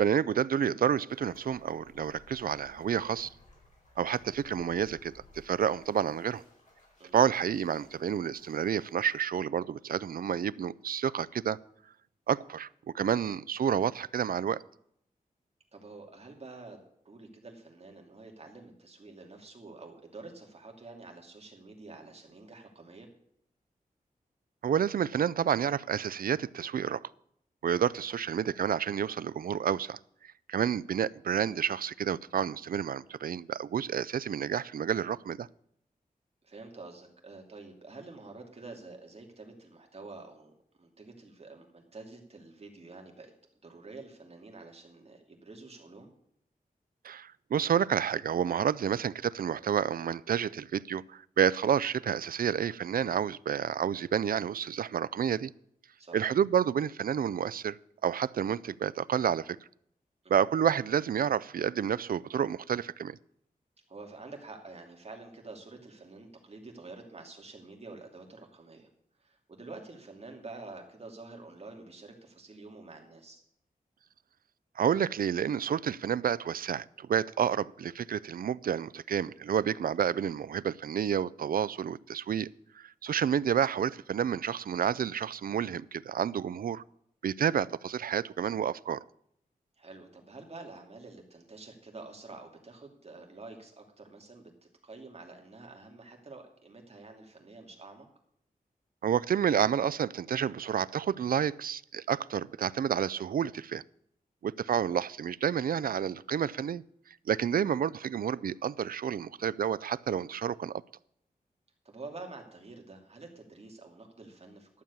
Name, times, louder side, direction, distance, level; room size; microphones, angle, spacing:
voice 1, 0.0-3.3 4.0-6.4 7.1-11.6 12.3-12.7 12.9-14.6 24.6-27.0 27.6-30.0 30.5-35.5 47.0-55.5 56.1-57.8 58.0-59.6 60.3-63.2 74.8-82.5 82.8-86.8 87.2-89.0 99.0-103.8 104.4-106.8 107.3-110.7, right 8 dB, 70° right, 0.4 m, -29 dB
sound 1, 1.1-9.2, left 2 dB, 55° left, 5.0 m, -59 dB
voice 2, 15.7-16.8 17.0-23.1 30.6-30.7 36.4-40.5 40.8-43.3 43.6-46.1 56.0-56.2 60.2-60.5 63.9-68.9 69.2-73.4 89.8-94.5 94.8-98.1 107.5-107.7 111.8-114.8, right 3 dB, 45° right, 2.6 m, -48 dB
12.0 x 7.3 x 6.8 m
wide cardioid pair, 110°, 15 cm